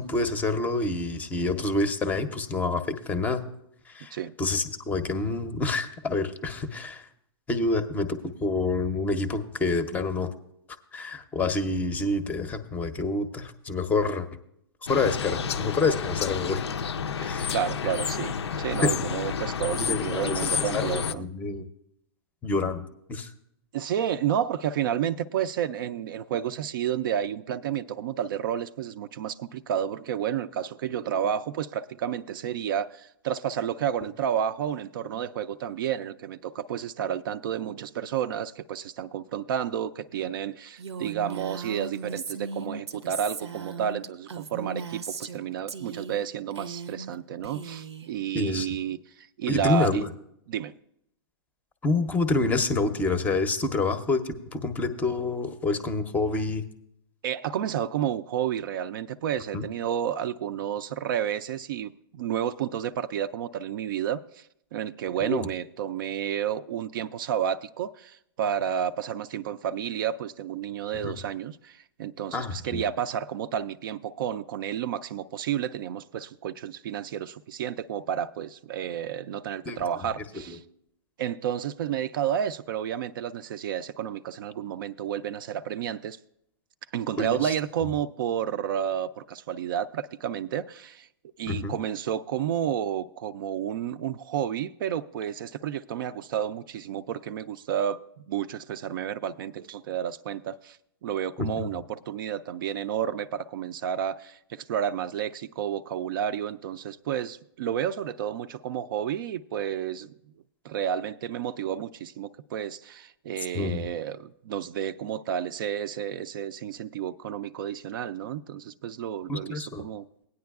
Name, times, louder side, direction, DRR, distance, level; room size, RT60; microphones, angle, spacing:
voice 1, 0.0-3.4 3.9-7.0 7.5-10.3 10.9-14.3 14.9-16.6 17.2-17.6 18.8-18.9 19.8-20.4 20.7-21.7 22.4-23.3 48.3-48.7 49.5-50.1 51.8-56.6 59.5-59.6 65.2-65.5 71.0-71.1 72.3-72.8 79.7-79.8 80.5-80.6 87.2-87.5 91.5-91.7 101.4-101.7 113.5-113.8 119.3-119.9, left 3 dB, 10° left, 10 dB, 0.6 m, -27 dB
sound 1, 14.9-21.1, left 6 dB, 85° left, 0.5 m, -30 dB
voice 2, 17.2-21.2 23.7-50.1 50.5-50.8 57.2-80.6 81.2-86.2 86.9-91.1 91.4-98.0 98.3-100.8 101.0-110.1 110.6-120.0, right 9 dB, 55° right, 12 dB, 0.4 m, -31 dB
Female speech woman speaking, 40.8-45.4 45.7-46.2 46.5-47.2 47.4-48.1, right 5 dB, 90° right, 0.7 m, -37 dB
17.5 x 9.5 x 2.3 m, 0.76 s
hypercardioid pair, 135°, 14 cm